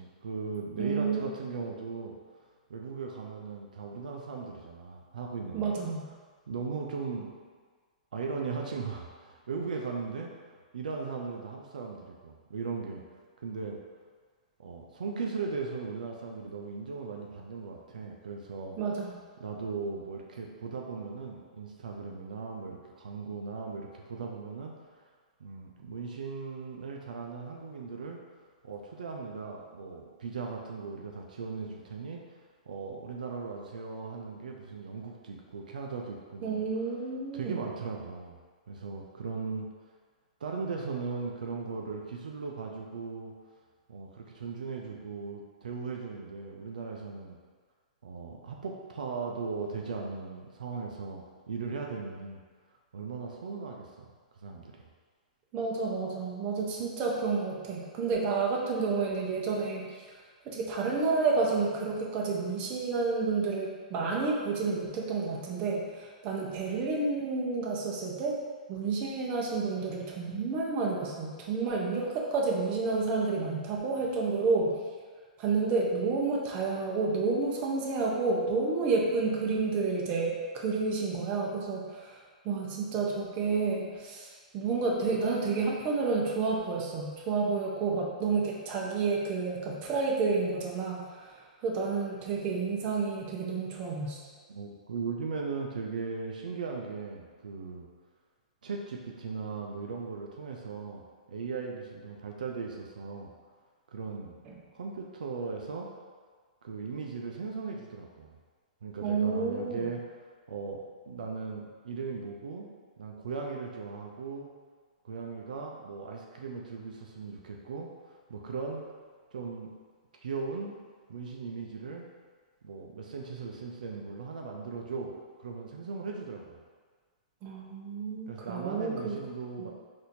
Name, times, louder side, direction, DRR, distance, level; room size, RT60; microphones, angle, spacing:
voice 1, 0.0-2.1 2.7-5.8 6.5-7.3 8.1-10.3 10.7-13.0 13.4-13.8 14.6-18.8 19.4-24.8 25.4-28.2 28.6-32.2 32.7-36.6 37.3-38.4 38.7-39.7 40.4-43.3 43.9-47.4 48.0-52.4 52.9-54.1 54.4-54.9 94.5-97.9 98.6-101.0 101.3-103.3 103.9-104.4 104.7-105.9 106.6-108.4 108.8-110.0 110.5-112.7 113.0-114.5 115.0-118.8 119.3-119.7 120.2-120.7 121.1-122.0 122.6-125.1 125.4-126.6 128.3-129.7, right 4 dB, 85° right, 0 dB, 0.4 m, -38 dB
voice 2, 0.8-1.2 5.5-6.1 18.8-19.1 36.4-37.5 55.5-59.8 60.5-68.4 68.7-74.7 75.4-82.2 82.4-91.3 91.6-94.2 104.5-104.6 109.0-109.9 127.4-129.2, right 4 dB, 35° right, -2 dB, 0.7 m, -30 dB
4.2 x 2.6 x 2.6 m, 1.5 s
hypercardioid pair, 130°, 4 cm